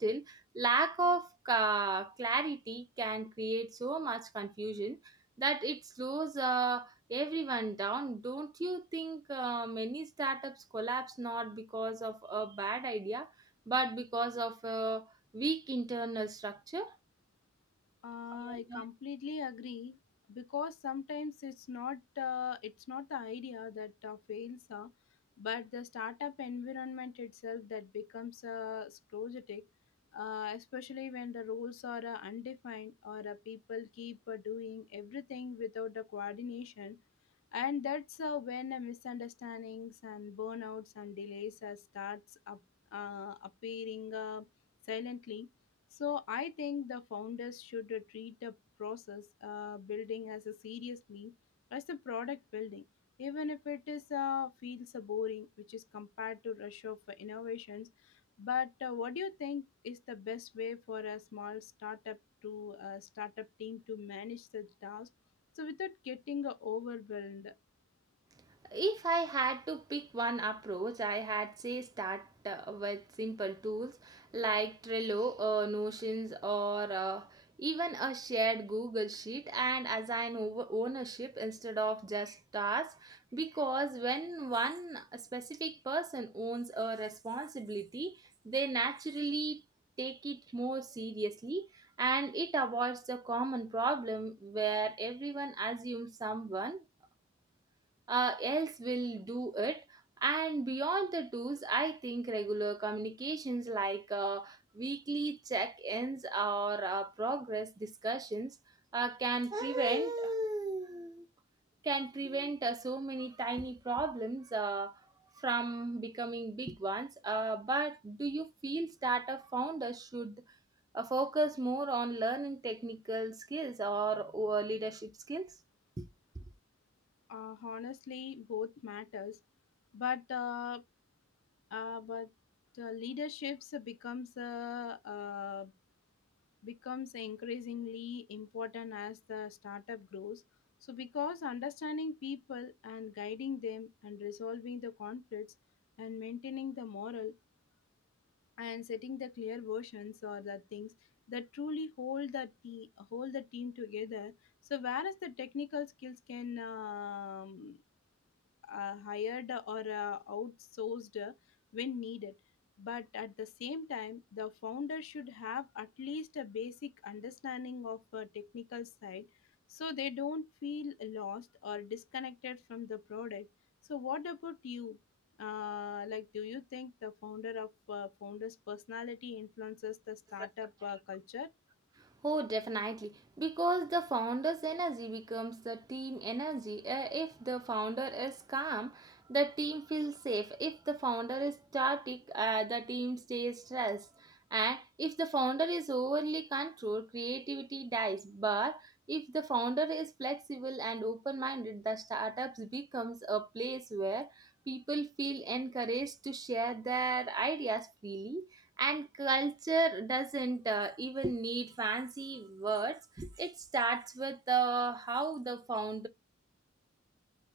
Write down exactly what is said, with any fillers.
still, lack of uh, clarity can create so much confusion that it slows uh, everyone down. Don't you think uh, many startups collapse not because of a bad idea but because of a weak internal structure? Uh, I completely agree because sometimes it's not uh, it's not the idea that uh, fails, uh, but the startup environment itself that becomes uh, sclerotic, uh, especially when the rules are uh, undefined or uh, people keep uh, doing everything without the coordination, and that's uh, when uh, misunderstandings and burnouts and delays uh, starts up, uh, appearing uh, silently. So I think the founders should uh, treat the process uh, building as a seriously as a product building, even if it is uh, feels uh, boring, which is compared to rush of uh, innovations. But uh, what do you think is the best way for a small startup to uh, startup team to manage the task, so without getting uh, overwhelmed? If I had to pick one approach, I had say start uh, with simple tools like Trello, uh, Notions, or uh, even a shared Google Sheet and assign over ownership instead of just tasks. Because when one specific person owns a responsibility, they naturally take it more seriously, and it avoids the common problem where everyone assumes someone uh, else will do it. And beyond the tools, I think regular communications like uh, weekly check-ins or uh, progress discussions uh, can prevent can prevent uh, so many tiny problems uh, from becoming big ones. Uh, but do you feel startup founders should uh, focus more on learning technical skills or, or leadership skills? Uh, honestly, both matters, but uh, uh, but uh, leaderships becomes a uh, becomes increasingly important as the startup grows. So, because understanding people and guiding them and resolving the conflicts and maintaining the moral and setting the clear versions or the things that truly hold the te- hold the team together. So, whereas the technical skills can um, uh, hired or uh, outsourced when needed. But at the same time, the founder should have at least a basic understanding of a technical side so they don't feel lost or disconnected from the product. So, what about you? Uh, like, do you think the founder of uh, founder's personality influences the startup uh, culture? Oh, definitely. Because the founder's energy becomes the team energy. Uh, if the founder is calm, the team feels safe. If the founder is static, uh, the team stays stressed. And if the founder is overly controlled, creativity dies. But if the founder is flexible and open minded, the startups becomes a place where people feel encouraged to share their ideas freely, and culture doesn't uh, even need fancy words. It starts with uh, how the found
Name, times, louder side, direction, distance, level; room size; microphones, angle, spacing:
voice 1, 0.0-5.0 5.4-13.3 13.7-16.9 18.3-18.8 68.7-88.2 88.4-89.6 90.0-91.7 92.0-96.8 98.1-99.8 100.2-108.5 108.9-111.3 111.8-114.9 115.4-120.4 120.9-125.5 126.0-126.1 182.2-216.1, right 3 dB, 20° right, 0.3 m, -34 dB
voice 2, 18.0-20.0 20.3-24.9 25.4-29.6 30.1-37.0 37.5-42.6 42.9-44.5 44.9-45.5 46.0-51.3 51.7-52.8 53.2-57.9 58.4-65.1 65.6-67.5 127.3-129.4 129.9-130.8 131.7-132.3 132.7-135.7 136.6-140.4 140.9-145.5 146.0-147.3 148.6-150.9 151.3-154.3 154.7-157.8 158.6-161.3 161.7-162.4 162.8-169.3 169.7-173.5 173.9-175.0 175.4-181.5, left 7 dB, 80° left, 0.4 m, -40 dB
4.3 x 2.1 x 2.4 m
head